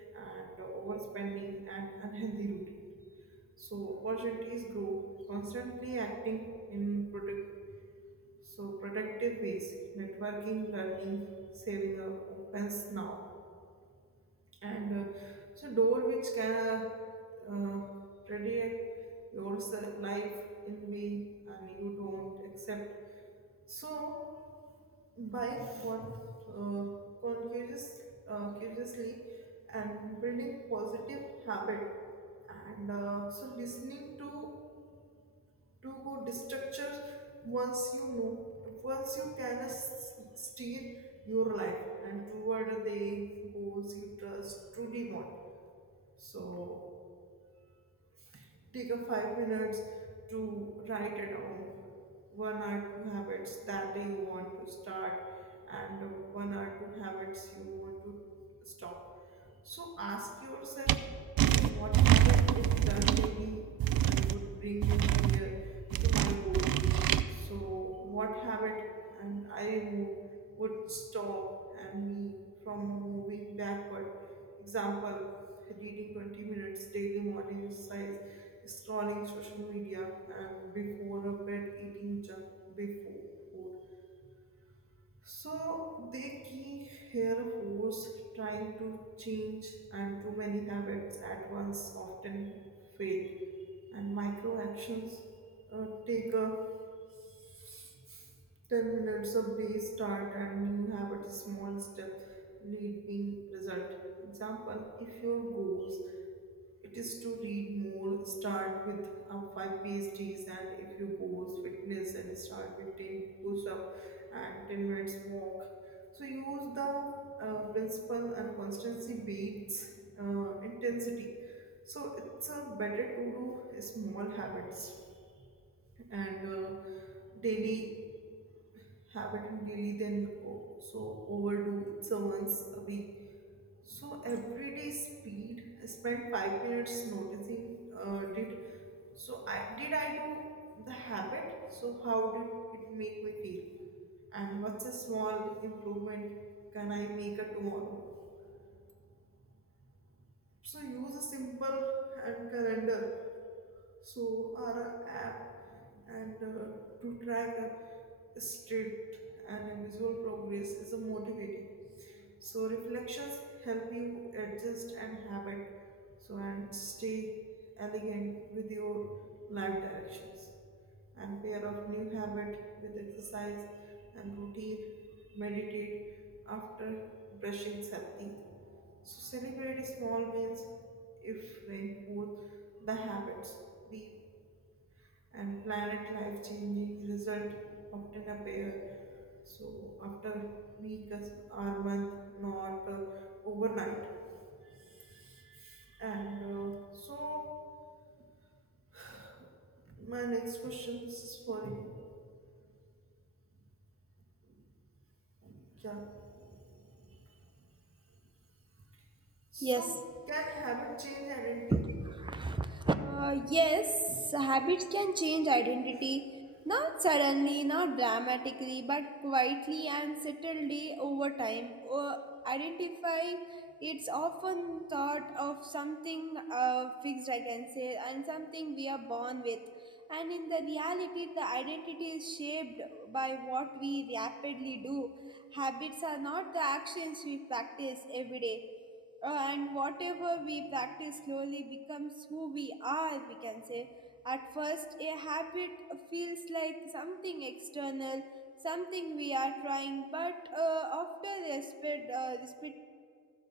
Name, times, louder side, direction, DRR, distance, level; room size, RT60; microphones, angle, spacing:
voice 1, 0.0-2.7 3.6-5.0 5.3-7.4 8.4-11.2 11.5-13.2 14.6-16.9 17.4-17.9 18.3-18.8 19.3-22.9 23.7-24.3 25.2-26.2 26.5-27.0 27.2-27.9 28.3-31.9 32.4-34.6 35.8-45.3 46.2-46.8 48.3-51.8 52.3-58.2 58.7-59.1 59.4-61.0 61.4-63.7 64.0-66.7 67.3-70.2 70.6-74.1 74.6-75.3 75.7-83.2 83.5-83.7 85.2-92.6 92.9-93.3 93.9-95.2 95.7-96.6 97.2-98.3 98.7-106.2 106.8-125.0 126.0-127.9 128.7-133.1 133.8-138.8 139.2-140.4 140.7-143.6 144.3-146.3 146.7-148.6 150.6-153.1 154.0-157.8 158.3-161.7 161.9-165.6 166.2-167.3 167.8-170.5 171.1-174.9 175.3-176.0 176.5-177.0 177.3-180.7 181.2-183.6 183.8-184.2 185.3-189.1 189.5-190.5 190.8-194.1 194.6-197.5 198.9-199.5 199.9-201.9 205.4-207.2 209.5-209.9 210.3-211.7, right 3 dB, 40° right, 0 dB, 1.7 m, -38 dB
sound 1, 60.9-61.0 61.4-63.3 63.8-64.3 64.8-65.4 65.9-67.2, right 11 dB, 80° right, 0.5 m, -26 dB
voice 2, 212.0-213.9 214.3-229.6 230.1-238.6 239.2-243.9 244.2-248.2 248.6-252.7, right 2 dB, 15° right, 9 dB, 0.6 m, -35 dB
14.0 x 6.8 x 5.4 m, 2.3 s
wide cardioid pair, 110°, 35 cm